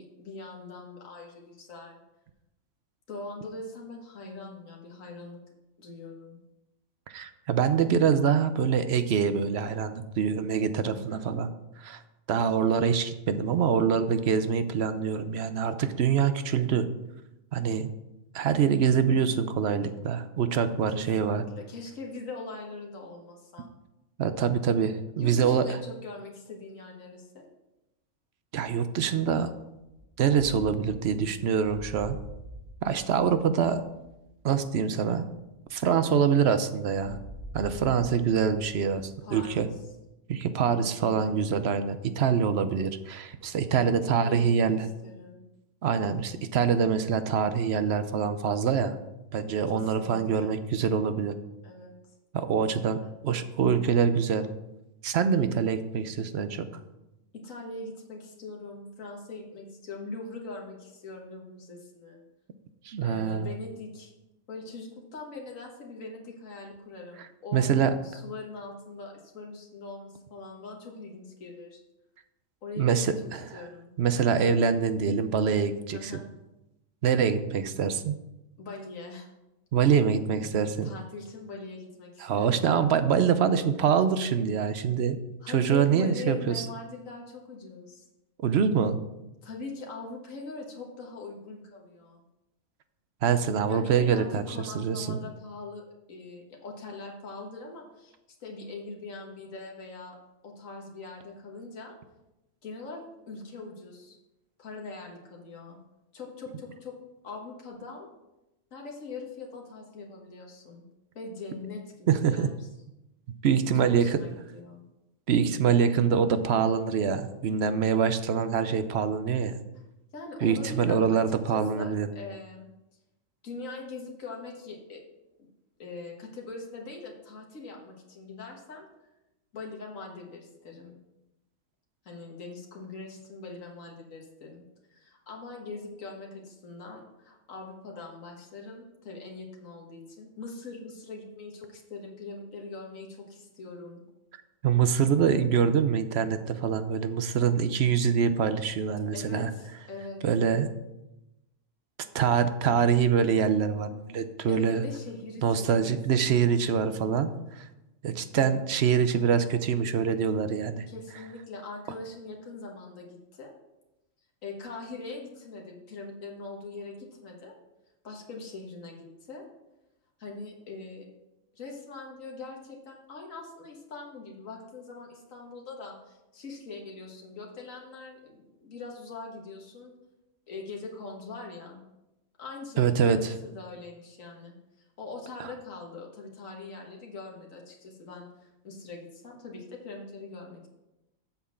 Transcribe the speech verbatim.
bir yandan bir ayrı güzel. Doğu Anadolu'ya ben hayranım ya. Bir hayranlık duyuyorum. Ya ben de biraz daha böyle Ege'ye böyle hayranlık duyuyorum. Ege tarafına falan. Daha oralara hiç gitmedim ama oraları da gezmeyi planlıyorum. Yani artık dünya küçüldü. Hani her yeri gezebiliyorsun kolaylıkla. Uçak var, şey var. Kesinlikle. Keşke vize olayları da olmasa. Ha, tabii tabii. Yurt Vize dışında en ola çok görmek istediğin yer neresi? ya yurt dışında neresi olabilir diye düşünüyorum şu an. Ya işte Avrupa'da nasıl diyeyim sana? Fransa olabilir aslında ya. Hani Fransa güzel bir şehir aslında. Ülke. Paris. Ülke Paris falan güzel aynen. İtalya olabilir. Mesela İtalya'da tarihi İtalya'ya gitmek yerler. isterim. Aynen işte İtalya'da mesela tarihi yerler falan fazla ya. Bence onları falan Kesinlikle. görmek güzel olabilir. Evet. Ya o açıdan o, o ülkeler güzel. Sen de mi İtalya'ya gitmek istiyorsun en çok? İtalya'ya gitmek istiyorum. Fransa'ya gitmek istiyorum. Louvre'u görmek istiyorum. Louvre Müzesi'ni. Ee, Ee, Venedik. Böyle çocukluktan beri nedense bir Venedik hayali kurarım. O mesela suların altında, suların üstünde olması falan bana çok ilginç gelir. Oraya gitmeyi çok mesela istiyorum. mesela evlendin diyelim balayına Hı hı. gideceksin. Nereye gitmek istersin? Bali'ye. Bali'ye mi gitmek istersin? Tatil için Bali'ye gitmek Ya işte isterim. ama Ba- Bali'de falan da şimdi pahalıdır şimdi yani. Şimdi çocuğa Hayır, niye şey Bali ve yapıyorsun? Maldivler çok ucuz. Ucuz mu? Tabii ki Avrupa'ya göre çok daha uygun kalıyor. Ben seni Yani Avrupa'ya göre illaki konaklamada karşılaştırıyorsun. pahalı, e, oteller pahalıdır ama işte bir Airbnb'de veya o tarz bir yerde kalınca genel olarak ülke ucuz. Para değerli kalıyor. Çok çok çok çok Avrupa'dan neredeyse yarı fiyatına tatil yapabiliyorsun. Ve cennet gibi bir yer. Büyük ihtimal Çok hoşuma yakın, gidiyor. büyük ihtimal yakında o da pahalanır ya. Ünlenmeye başlanan her şey pahalanıyor ya. Yani Büyük ihtimal olabilir ama oralarda açıkçası pahalanabilir. e, dünyayı gezip görmek e, e, kategorisinde değil de tatil yapmak için gidersem Bali ve Maldivler isterim. Hani deniz, kum, güneş için Bali ve Maldivler isterim. Ama gezip görmek açısından Avrupa'dan başlarım. Tabii en yakın olduğu için. Mısır, Mısır'a gitmeyi çok isterim. Piramitleri görmeyi çok istiyorum. Ya Mısır'ı da gördün mü internette falan böyle Mısır'ın iki yüzü diye paylaşıyorlar mesela. Evet, evet. Böyle tar- tarihi böyle yerler var böyle Evet, bir böyle de şehir içi nostaljik bir de şehir çok içi var falan. Ya cidden şehir içi biraz kötüymüş öyle diyorlar yani. kesinlikle. Arkadaşım yakın zamanda gitti. E, Kahire'ye gitmedi. Piramitlerin olduğu yere gitmedi. Başka bir şehrine gitti. Hani e, resmen diyor gerçekten aynı aslında İstanbul gibi. Baktığın zaman İstanbul'da da Şişli'ye geliyorsun. Gökdelenler biraz uzağa gidiyorsun. E, gecekondular ya. Aynı Evet şekilde evet. Mısır'da öyleymiş yani. O otelde kaldı. Tabii tarihi yerleri görmedi açıkçası. Ben Mısır'a gitsem tabii ki de piramitleri görmek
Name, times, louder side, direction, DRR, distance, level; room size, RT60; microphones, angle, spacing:
voice 1, 0.0-2.0 3.1-5.4 5.8-6.4 10.8-11.3 20.9-23.7 25.2-27.4 37.5-37.9 39.2-39.7 41.1-41.5 43.7-45.4 49.7-50.6 51.6-52.0 55.2-55.6 57.3-62.2 63.0-64.1 64.5-67.7 68.0-71.8 72.6-73.2 73.5-73.9 75.9-76.3 78.6-79.3 80.8-82.7 85.4-88.0 89.4-92.2 93.6-98.1 98.4-100.2 100.4-102.0 102.6-104.2 104.6-105.8 106.1-108.1 108.7-110.8 111.2-112.7 113.7-114.8 120.1-122.7 123.4-125.0 125.8-128.9 129.5-131.0 132.0-134.6 134.9-144.0 149.1-150.2 154.5-155.9 160.9-163.5 164.4-167.5 168.0-169.5 170.2-171.1 171.5-179.9 180.5-181.8 182.4-190.7, left 3 dB, 75° left, 0 dB, 1.8 m, -42 dB
voice 2, 7.1-11.5 11.8-12.0 12.3-16.9 17.5-17.9 18.3-21.4 24.2-25.6 28.5-29.5 30.2-32.2 32.8-33.8 34.4-35.2 35.7-37.2 37.5-39.7 40.3-44.9 45.8-48.9 49.3-51.3 52.3-54.5 55.0-56.7 62.8-63.5 67.5-68.0 72.8-73.7 74.0-76.2 77.0-78.2 79.7-80.9 82.2-85.2 85.5-86.7 88.4-89.0 93.2-95.2 112.1-112.5 113.4-114.2 115.3-119.5 120.4-122.1 144.6-149.5 150.2-150.7 152.1-154.8 155.4-157.7 158.0-160.9 182.8-183.3, right 7 dB, 60° right, 11 dB, 0.9 m, -25 dB
sound 1, 29.8-36.4 36.9-40.1, right 1 dB, 35° left, 2.4 m, -46 dB
8.0 x 6.2 x 5.8 m, 0.94 s
omnidirectional pair, 1.4 m